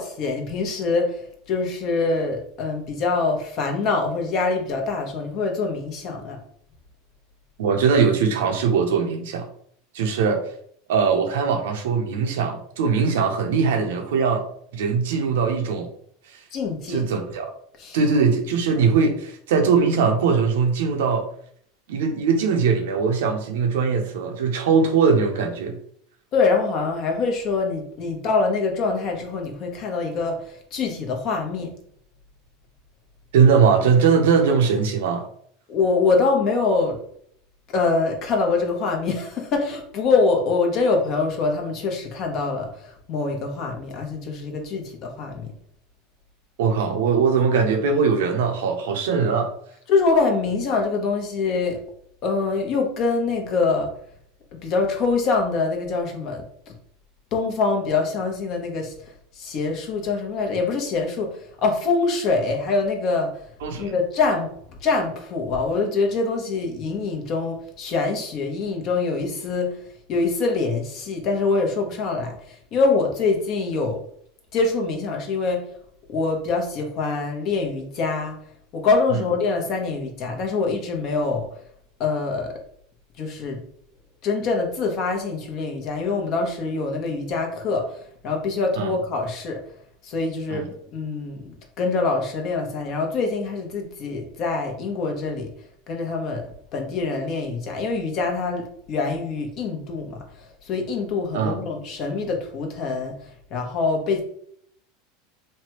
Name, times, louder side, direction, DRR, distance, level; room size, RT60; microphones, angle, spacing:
voice 1, 0.0-6.4 16.5-17.0 17.8-18.0 26.3-31.7 35.7-37.0 37.7-45.5 49.9-51.8 52.2-53.9 54.5-56.7 57.3-58.9 59.4-63.3 63.8-64.5 64.8-69.7 70.1-74.0 74.5-75.6 76.1-78.3 78.7-81.5 82.0-82.5 83.2-83.6 84.2-89.6 90.0-95.5 95.9-96.5 96.7-104.2, left 4 dB, 50° left, 2 dB, 0.8 m, -24 dB
voice 2, 7.6-9.5 9.9-10.4 10.9-14.4 14.7-15.9 16.3-16.4 16.9-17.5 17.9-21.3 21.9-25.8 33.3-35.3 46.6-49.5 63.6-63.9 79.1-79.2 88.8-88.9 90.5-90.7 101.3-101.6, right 5 dB, 80° right, 5 dB, 0.6 m, -21 dB
3.2 x 2.2 x 3.0 m, 0.64 s
supercardioid pair, 110°, 0 cm